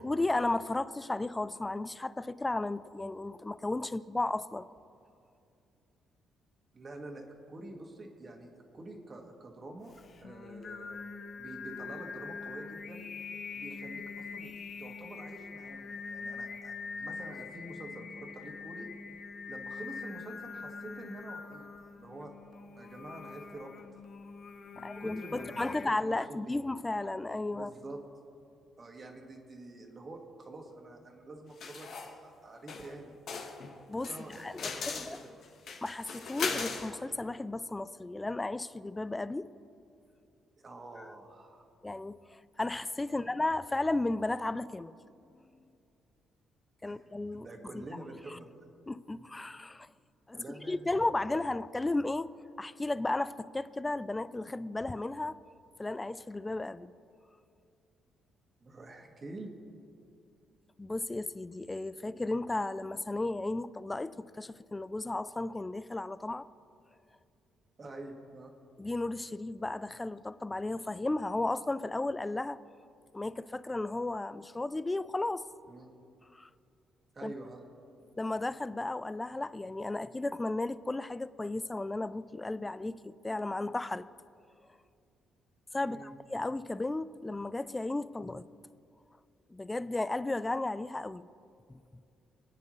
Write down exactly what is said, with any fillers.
كوري انا ما اتفرجتش عليه خالص، ما عنديش حتى فكره عن انت يعني انت ما كونش انطباع اصلا. لا لا لا، الكوري بصي يعني الكوري ك- كدراما، آه، بي- بيطلع لك دراما قوية جدا، بيخليك أصلا تعتبر عايش معاهم. يعني أنا آه، مثلا في مسلسل اتفرجت عليه كوري، لما خلص المسلسل حسيت إن أنا وحيد، اللي هو يا جماعة أنا عيلتي راحت من ايوه، من كتر كتر ما ما انت ما اتعلقت وحشوني. بيهم فعلا، ايوه. بالظبط. آه، يعني دي, دي اللي هو خلاص أنا أنا لازم أتفرج ع- عليه تاني. بص، فاهم الإحساس ده ما حسيتهوش غير في مسلسل واحد بس مصري، لن اعيش في جلباب ابي. آه. يعني انا حسيت ان انا فعلا من بنات عبلة كامل. كان كان ده فظيع. كلنا بنحب. بس لا كملي لا الفيلم وبعدين هنتكلم ايه. احكي لك بقى انا افتكرت كده البنات اللي خدت بالها منها في لن اعيش في جلباب ابي. لا، احكي لي. بص يا سيدي، إيه، فاكر انت لما ثانية يا عيني اتطلقت واكتشفت ان جوزها اصلا كان داخل على طمع؟ ايوه آه. جه نور الشريف بقى دخل وطبطب عليها وفهمها. هو اصلا في الاول قال لها، ما هي كانت فاكره ان هو مش راضي بيه وخلاص. مم. ايوه آه. لما دخل بقى وقال لها لا، يعني انا اكيد اتمنى لك كل حاجه كويسه، وان انا ابوكي وقلبي عليكي وبتاع، لما انتحرت. صعبت مم. عليا قوي كبنت لما جت يا عيني اتطلقت. بجد يعني قلبي وجعني عليها قوي.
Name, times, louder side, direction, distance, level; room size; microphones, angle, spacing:
voice 1, 0.0-4.7 24.8-27.7 33.9-34.1 34.4-35.2 35.8-39.5 41.8-45.0 45.4-45.5 46.8-47.5 47.7-47.8 48.3-48.4 48.9-49.9 50.3-55.4 55.8-56.9 60.8-66.5 68.8-72.6 73.1-75.5 76.3-76.5 77.2-77.3 78.2-84.1 85.7-88.4 89.5-91.3 91.7-91.8, left 2 dB, 15° left, 0.3 m, -34 dB
voice 2, 6.7-9.9 10.2-11.0 11.4-13.0 13.5-18.9 19.5-22.3 22.7-23.7 24.7-26.6 27.5-28.0 28.8-33.2 34.1-35.4 40.6-41.7 43.1-43.2 46.8-47.0 47.3-48.5 49.1-49.2 50.3-51.3 58.6-59.5 67.8-68.5 75.7-75.9 77.1-77.6 85.8-86.1, right 2 dB, 30° right, 1.8 m, -47 dB
Singing, 9.9-25.9, left 5 dB, 40° left, 0.8 m, -44 dB
sound 1, 31.6-32.1 32.7-32.9 33.3-36.9, left 5 dB, 60° left, 1.4 m, -38 dB
26.0 x 9.6 x 3.2 m
cardioid pair, 130°, 0 cm